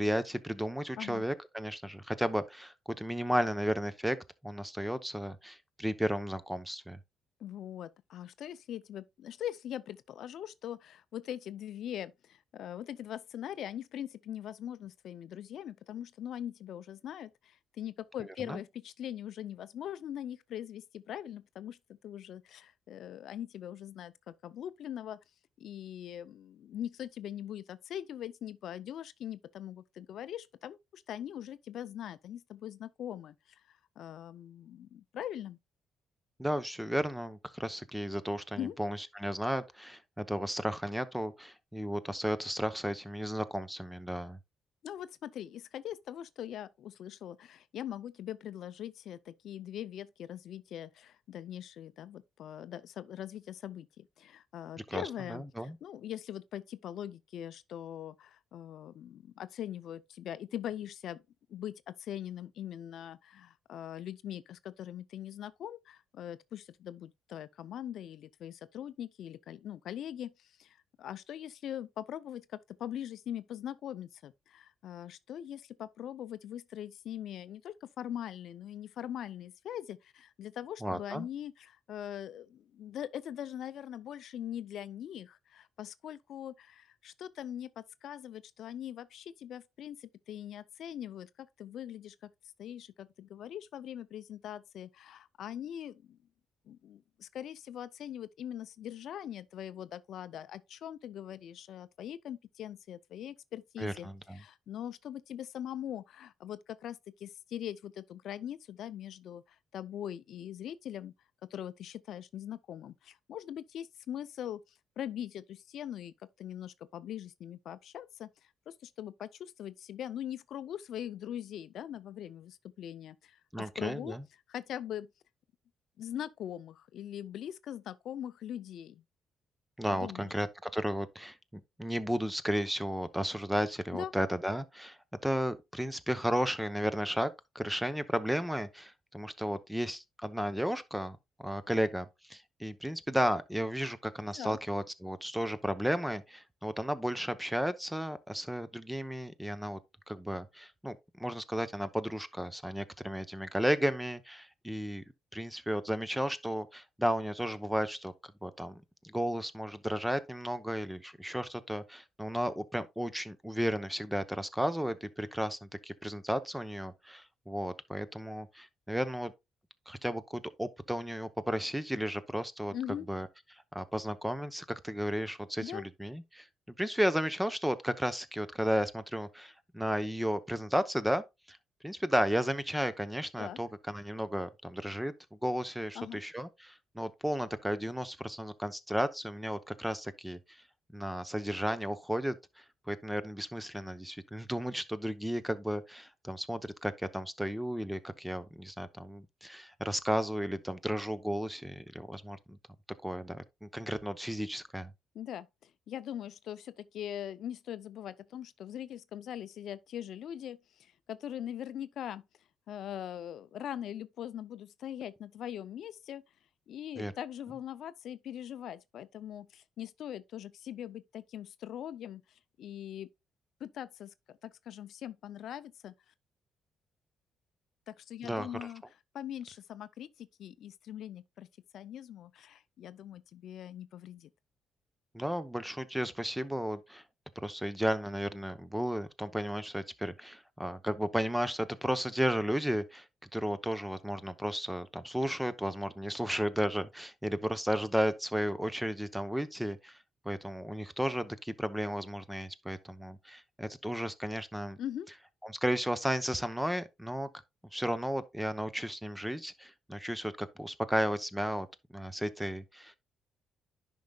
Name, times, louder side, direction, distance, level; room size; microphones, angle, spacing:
voice 1, 0.0-4.2 4.4-7.0 18.5-18.6 36.4-44.4 54.9-55.0 55.3-55.8 80.8-81.3 103.8-104.4 123.5-124.2 129.8-149.8 150.1-155.0 155.3-158.1 158.4-169.3 169.9-172.7 173.1-173.3 173.7-176.4 176.8-181.6 181.8-185.1 185.4-190.4 190.9-192.4 192.9-202.6 203.0-204.9 217.0-217.1 228.2-228.5 235.1-237.0 237.4-243.0 243.3-250.0 250.2-254.8 255.5-257.3 257.7-261.7 261.9-262.9, equal, 5° right, 0.7 m, -34 dB
voice 2, 7.4-21.8 22.0-25.2 25.6-35.6 38.6-38.8 44.8-61.2 61.5-92.3 92.6-96.2 96.7-111.1 111.5-114.6 115.0-118.3 118.7-124.2 124.5-125.1 126.0-129.0 129.9-130.3 133.9-134.1 144.4-144.6 172.7-173.1 175.6-175.8 183.4-183.6 185.9-186.2 205.1-212.2 212.7-216.2 216.7-223.1 223.6-225.9 227.9-228.8 229.1-231.5 231.7-234.3 254.8-255.1, left 10 dB, 70° left, 0.4 m, -42 dB
10.5 x 5.3 x 2.3 m
cardioid pair, 90°, 0 cm